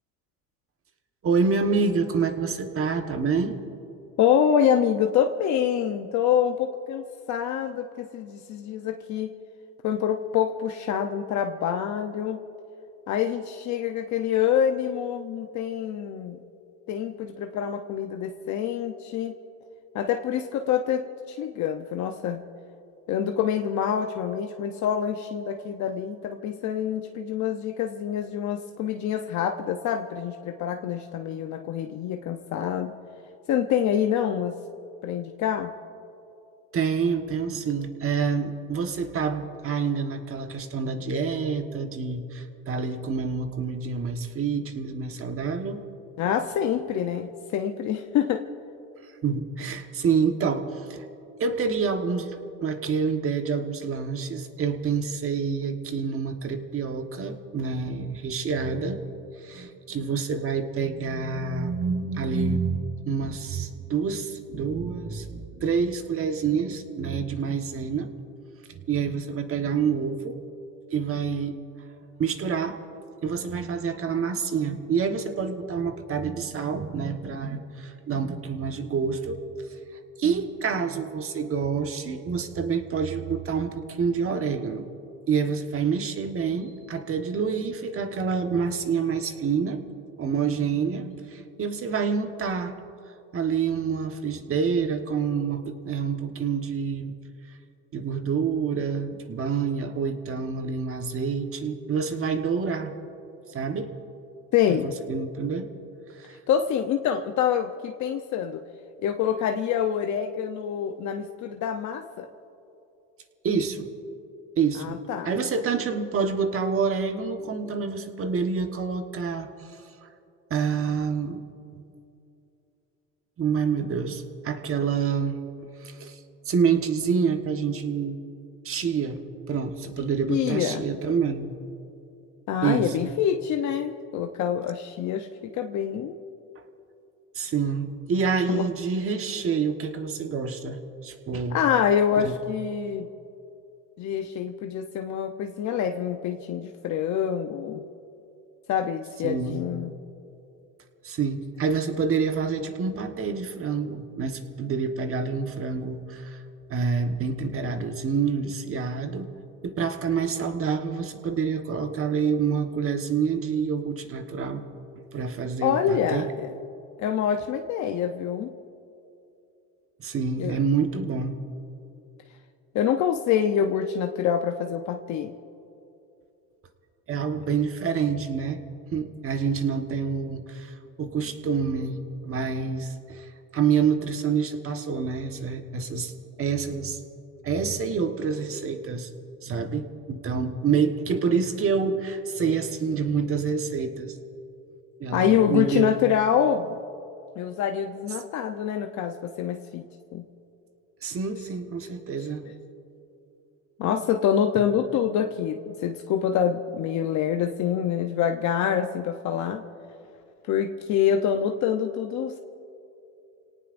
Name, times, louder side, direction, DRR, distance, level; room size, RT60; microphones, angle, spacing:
voice 1, 1.2-3.6 36.7-45.8 49.2-51.0 51.4-59.0 59.4-68.1 68.7-70.4 70.9-71.5 72.2-72.8 73.2-79.4 80.2-84.9 85.3-89.8 90.2-92.7 93.3-97.1 97.9-102.9 103.5-103.9 104.8-105.7 106.2-106.4 113.4-113.9 114.6-115.0 115.2-119.5 120.0-120.1 120.5-121.4 123.4-125.4 125.8-126.2 126.5-128.2 128.6-129.2 129.5-131.6 132.6-133.0 137.3-141.6 142.2-142.3 149.2-149.6 151.0-156.4 156.7-159.3 159.6-164.6 165.1-166.3 170.0-171.4 177.1-178.6 178.9-186.1 186.4-187.0 187.4-189.1 189.4-194.1 195.0-195.9 201.0-202.4 204.6-204.7, right 5 dB, 40° right, 6 dB, 1.4 m, -27 dB
voice 2, 4.2-9.3 9.8-12.4 13.1-16.4 16.9-19.3 19.9-22.4 23.1-33.0 33.5-34.5 35.0-35.7 46.2-48.4 104.5-104.9 106.5-108.6 109.0-112.3 114.8-115.3 130.3-130.8 132.5-135.3 135.5-136.2 138.5-138.7 141.5-143.1 144.0-147.8 148.7-149.9 165.6-166.5 167.0-168.5 170.4-170.6 172.7-175.3 195.1-196.8 197.4-199.8 200.1-200.2 203.8-209.6 210.5-212.4, left 9 dB, 55° left, 5 dB, 0.8 m, -26 dB
28.5 x 18.0 x 2.6 m, 2.7 s
supercardioid pair, 110°, 35 cm